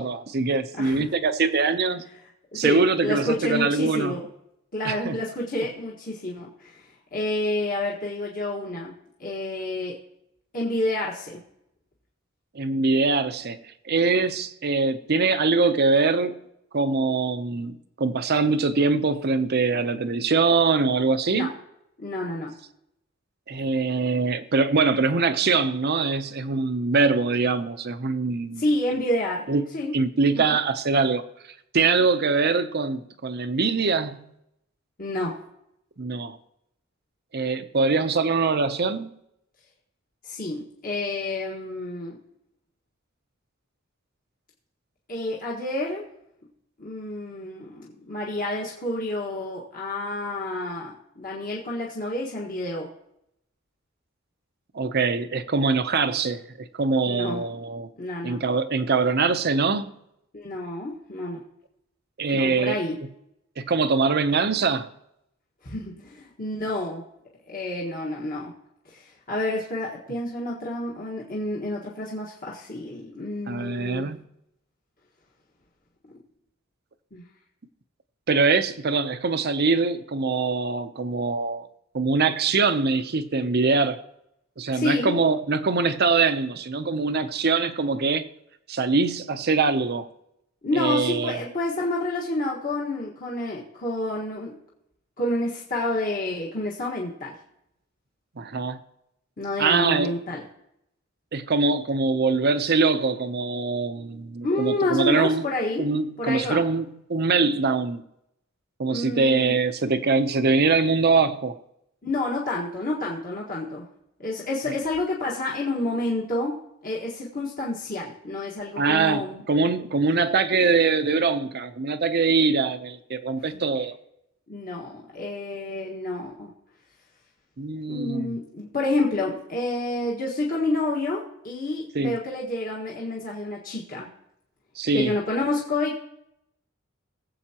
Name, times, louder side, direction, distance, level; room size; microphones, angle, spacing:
voice 1, 0.0-2.0 2.5-4.1 4.8-5.1 12.5-13.6 13.8-16.4 16.7-21.5 23.5-28.6 29.5-29.6 29.9-31.2 31.7-34.2 36.0-36.4 37.3-39.1 54.7-57.9 58.2-59.9 62.2-62.8 63.6-64.9 73.5-74.2 78.3-81.7 81.9-84.0 84.6-88.3 88.7-90.1 90.7-91.4 98.4-98.8 99.6-100.2 101.3-105.4 105.8-108.0 108.8-111.5 114.7-114.8 118.8-123.9 127.6-128.3 131.9-132.1 134.8-135.1, right 4 dB, 50° right, 0.7 m, -23 dB
voice 2, 0.8-1.1 2.5-4.2 4.7-8.9 9.2-9.9 10.5-11.4 21.3-21.5 22.0-22.5 28.6-29.5 29.7-29.9 30.3-30.4 35.0-35.4 40.2-42.2 45.1-46.0 46.8-52.9 57.1-57.4 58.0-58.4 60.3-61.4 62.3-63.0 65.6-67.0 67.5-68.5 68.8-74.1 77.1-77.2 84.7-85.1 90.6-94.5 95.2-97.3 99.4-100.4 104.4-105.9 106.2-106.6 108.9-109.6 112.0-113.9 114.2-119.4 120.2-120.3 123.5-123.6 124.5-126.5 127.9-134.1 134.9-135.9, left 2 dB, 45° left, 1.6 m, -29 dB
20.0 x 7.8 x 2.9 m
head